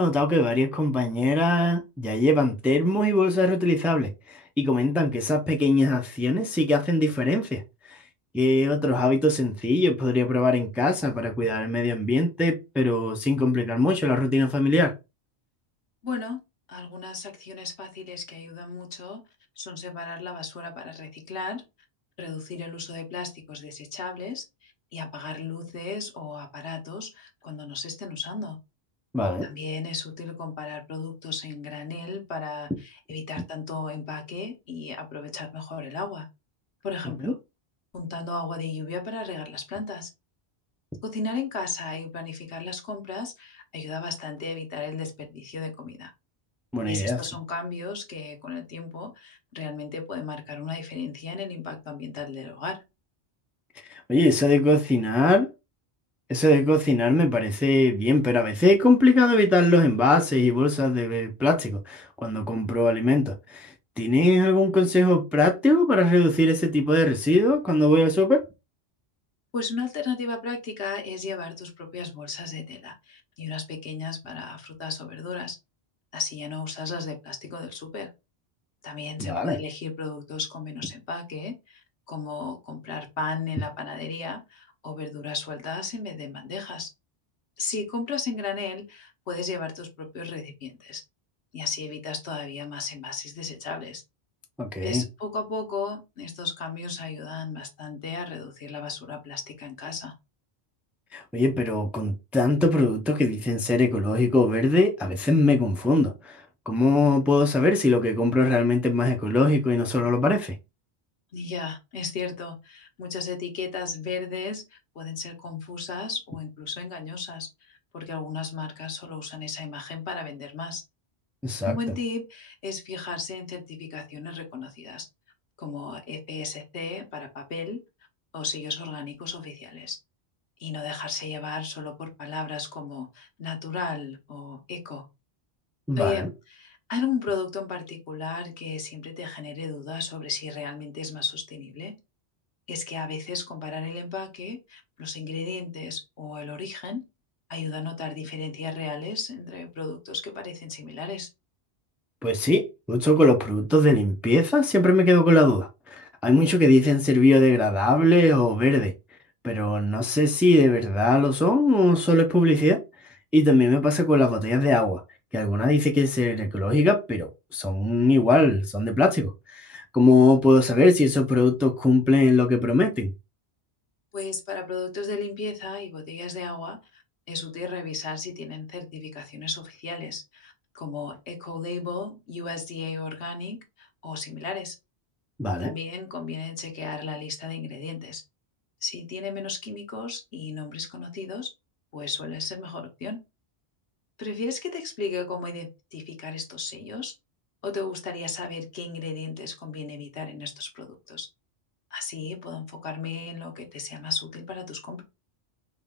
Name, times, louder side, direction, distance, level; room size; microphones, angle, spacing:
voice 1, 0.0-4.1 4.6-7.6 8.3-14.9 29.1-29.5 37.2-37.3 46.7-47.2 54.1-55.5 56.3-63.7 64.0-68.4 79.2-79.6 94.6-95.0 101.1-106.4 106.7-110.5 121.4-121.7 135.9-136.3 152.2-158.9 159.4-162.8 163.3-165.0 165.3-173.1 185.4-185.7, left 2 dB, ahead, 0.3 m, -21 dB
voice 2, 16.0-16.4 16.7-19.3 19.6-21.6 22.2-28.6 29.4-36.2 36.8-37.3 37.9-40.1 41.0-46.1 46.8-52.8 69.5-75.6 76.1-78.1 78.8-81.8 82.1-86.9 87.6-91.0 91.5-94.0 94.8-100.1 111.3-114.6 114.9-120.8 121.6-125.1 125.6-127.8 128.3-130.0 130.6-135.0 136.0-136.2 136.5-142.0 142.7-147.0 147.5-151.3 174.1-177.0 177.3-184.7 185.6-188.2 188.8-191.5 191.9-193.2 194.2-197.1 197.6-201.3 201.9-205.0, left 5 dB, 85° left, 1.3 m, -34 dB
3.8 x 2.3 x 3.5 m
omnidirectional pair, 1.1 m